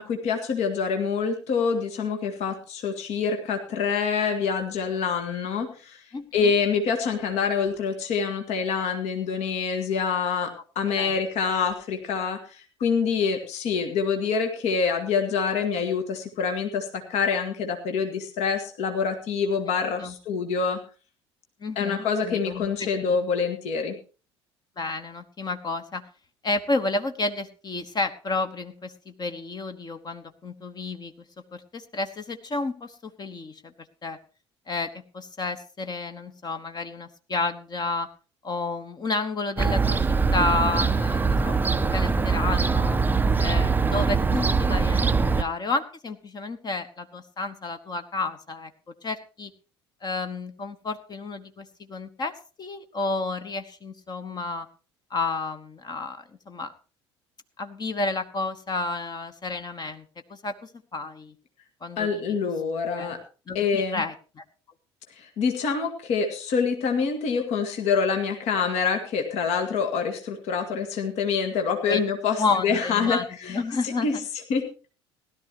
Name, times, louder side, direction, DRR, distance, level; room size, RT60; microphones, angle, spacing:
voice 1, 0.0-6.0 6.3-20.8 21.8-24.0 62.0-63.2 63.6-64.0 65.2-73.6 73.8-74.2 74.5-74.7, left 5 dB, 55° left, 5 dB, 1.8 m, -26 dB
voice 2, 6.1-6.5 10.9-11.2 20.0-20.1 21.6-23.1 24.8-26.0 26.4-31.1 31.5-33.7 34.0-34.2 34.7-38.1 38.4-41.6 41.9-43.0 43.4-48.7 49.0-49.5 50.0-54.7 55.1-56.7 57.6-60.0 60.3-61.3 61.8-62.2 62.9-63.1 63.5-64.4 71.9-72.0 72.4-74.2, left 3 dB, 30° left, 8 dB, 1.1 m, -31 dB
Fowl / Gull seagull, 39.6-45.4, right 4 dB, 15° right, 0.6 m, -22 dB
16.5 x 12.0 x 3.1 m, 0.35 s
figure-of-eight pair, 60°, 14 cm